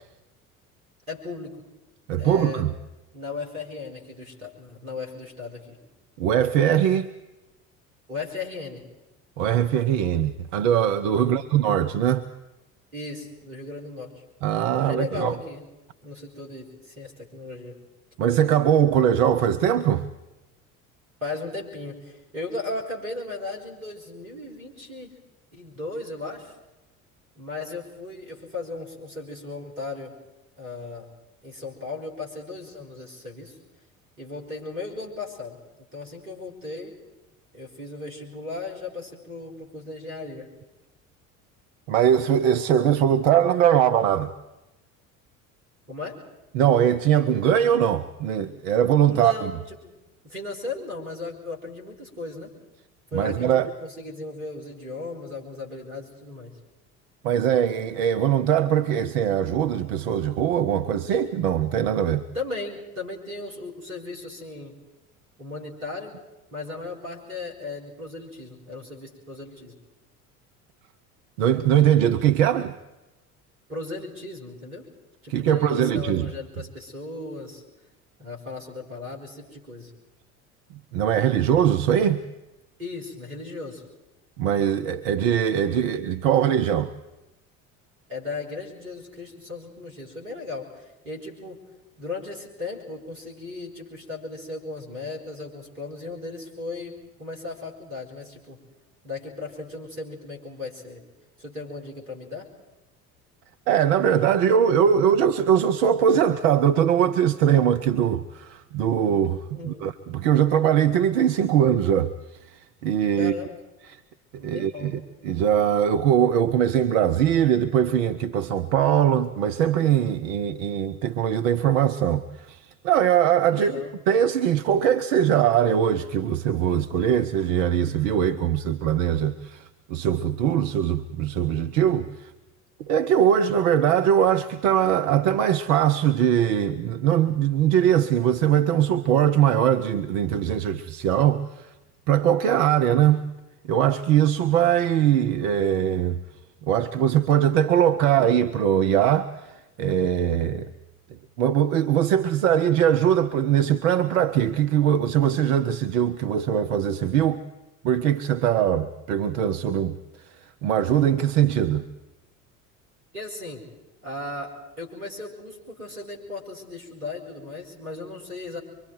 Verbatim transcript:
É público. É público? É, na U F R N aqui do estado, na U F do estado aqui. U F R? U F R N. U F R N. A do, do Rio Grande do Norte, né? Isso, do Rio Grande do Norte. Ah, é legal. legal aqui, no setor de ciência e tecnologia. Mas você acabou o colegial faz tempo? Faz um tempinho. Eu, eu acabei, na verdade, em dois mil e vinte e dois, eu acho. Mas eu fui, eu fui fazer um, um serviço voluntário uh, em São Paulo e eu passei dois anos nesse serviço e voltei no meio do ano passado. Então, assim que eu voltei, eu fiz o vestibular e já passei para o curso de engenharia. Mas esse, esse serviço voluntário não ganhava nada? Como é? Não, ele tinha algum ganho ou não? Era voluntário? Não, tipo, financeiro não, mas eu, eu aprendi muitas coisas, né? Foi mas era... eu consegui desenvolver os idiomas, algumas habilidades e tudo mais. Mas é, é voluntário porque tem ajuda de pessoas de rua, alguma coisa assim? Não, não tem nada a ver. Também, também tem o, o serviço assim, humanitário, mas a maior parte é, é de proselitismo, era um serviço de proselitismo. Não, não entendi, do que que era? Proselitismo, entendeu? O tipo, que, que é proselitismo? Para as pessoas, a falar sobre a palavra, esse tipo de coisa. Não é religioso isso aí? Isso, é religioso. Mas é de, é de, de qual religião? É da Igreja de Jesus Cristo dos Santos Últimos Dias. Foi bem legal. E aí, tipo, durante esse tempo eu consegui, tipo, estabelecer algumas metas, alguns planos, e um deles foi começar a faculdade. Mas, tipo, daqui pra frente eu não sei muito bem como vai ser. O senhor tem alguma dica para me dar? É, na verdade, eu, eu, eu, já, eu já sou aposentado. Eu estou no outro extremo aqui do... do porque eu já trabalhei trinta e cinco anos já. E... É. E, e já eu, eu comecei em Brasília, depois fui aqui para São Paulo, mas sempre em, em, em tecnologia da informação. Não, a, a dica que tem é o seguinte: qualquer que seja a área hoje que você for escolher, seja engenharia civil, aí como você planeja o seu futuro, o seu, o seu objetivo, é que hoje, na verdade, eu acho que está até mais fácil de, não, não diria assim, você vai ter um suporte maior de, de inteligência artificial para qualquer área, né? Eu acho que isso vai, é, eu acho que você pode até colocar aí para o I A, é, você precisaria de ajuda nesse plano para quê? Que que, se você já decidiu o que você vai fazer civil, por que que você está perguntando sobre uma ajuda, em que sentido? E assim, a, eu comecei o curso porque eu sei da importância de estudar e tudo mais, mas eu não sei exatamente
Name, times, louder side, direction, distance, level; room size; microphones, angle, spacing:
voice 1, 1.1-1.6 2.2-2.6 3.1-5.8 8.1-8.9 11.1-11.5 12.9-14.2 14.8-15.7 16.0-17.7 21.2-25.2 25.5-26.6 27.4-30.1 30.6-31.1 31.4-33.6 34.2-35.6 35.9-37.0 37.5-40.5 45.9-46.2 49.1-49.9 50.2-52.5 53.1-56.6 62.3-64.8 65.4-66.2 66.5-69.8 73.7-74.9 75.2-77.6 78.2-79.9 82.8-83.8 88.1-91.6 92.0-98.6 99.0-101.0 101.4-102.5 109.5-109.8 113.2-113.6 114.4-115.0 123.5-123.9 142.5-142.9 163.1-163.6 164.0-168.6, left 3 dB, 80° right, 4.2 m, -36 dB
voice 2, 2.1-2.7 6.2-7.1 9.4-12.3 14.4-15.4 18.2-20.1 41.9-44.3 46.5-49.5 53.1-53.7 57.2-62.3 71.4-72.7 75.3-76.3 80.9-82.2 84.4-86.9 103.7-112.1 112.5-113.4 113.9-114.0 114.4-123.7 124.1-132.3 132.8-141.7 142.1-143.2 143.7-146.2 146.6-150.7 151.4-157.4 157.8-161.8, right 9 dB, 60° right, 0.8 m, -21 dB
25.0 x 23.5 x 4.6 m
figure-of-eight pair, 65°, 43 cm